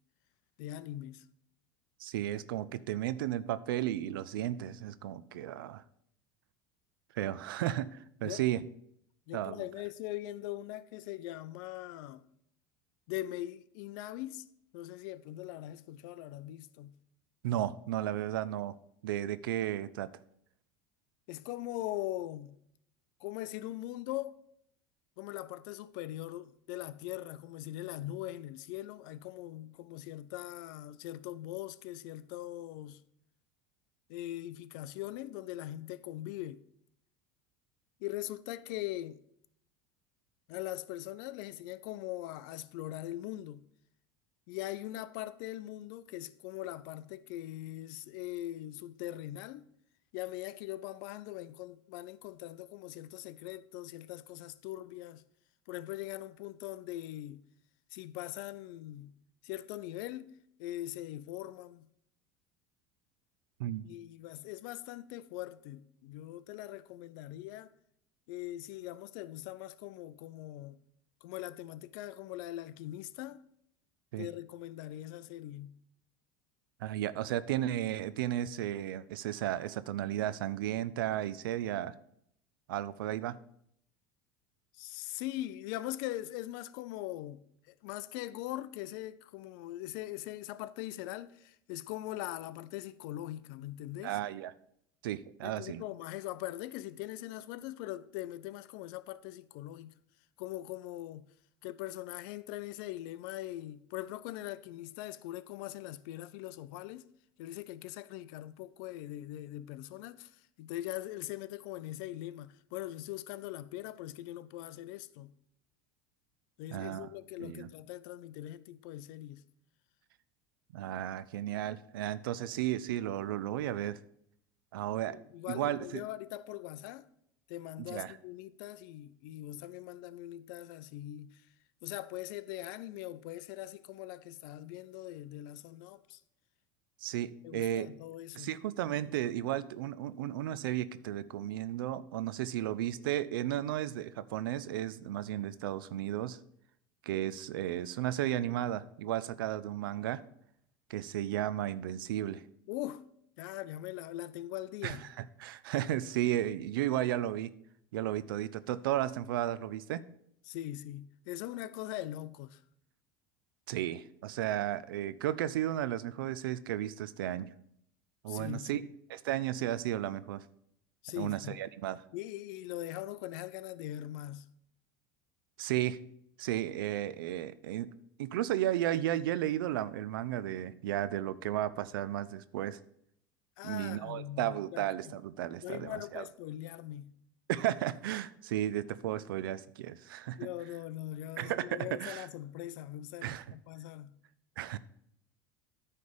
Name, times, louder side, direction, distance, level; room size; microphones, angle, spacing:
voice 1, 0.6-1.2 8.2-8.4 9.3-12.3 13.1-14.4 14.7-17.0 21.3-22.6 23.2-24.4 25.2-33.0 34.1-36.6 38.0-39.2 40.5-43.6 44.5-49.7 50.1-55.2 55.7-57.4 57.9-59.1 59.4-60.3 60.6-61.9 63.8-67.7 68.3-70.8 71.2-73.4 74.2-75.7 84.7-94.2 95.4-99.9 100.4-101.3 101.6-107.1 107.4-115.3 116.6-119.4 125.1-127.1 127.5-131.5 131.8-136.2 137.4-138.5 152.7-153.0 153.4-155.0 160.5-162.6 168.3-168.9 171.0-171.6 172.1-174.5 183.6-185.1 185.6-187.1 190.4-194.2, left 15 dB, 65° left, 0.4 m, -41 dB
voice 2, 2.0-5.8 7.1-8.6 9.3-9.6 17.4-18.7 19.0-20.1 63.6-63.8 74.1-74.3 76.8-81.9 82.7-83.4 94.0-94.5 95.0-95.8 116.7-117.1 117.4-117.7 120.7-124.0 124.7-125.2 125.5-126.0 127.8-128.1 137.0-137.9 138.3-146.4 147.1-150.2 150.9-152.4 154.8-155.0 155.4-157.5 157.9-160.0 163.7-167.5 168.2-168.8 169.1-170.4 171.2-172.0 175.6-176.0 176.4-177.9 178.2-182.8 183.6-186.2 187.5-190.4 191.4-192.3 193.2-193.4 194.6-194.8, right 12 dB, 80° right, 0.4 m, -34 dB
9.6 x 3.3 x 6.9 m
hypercardioid pair, 90°, 11 cm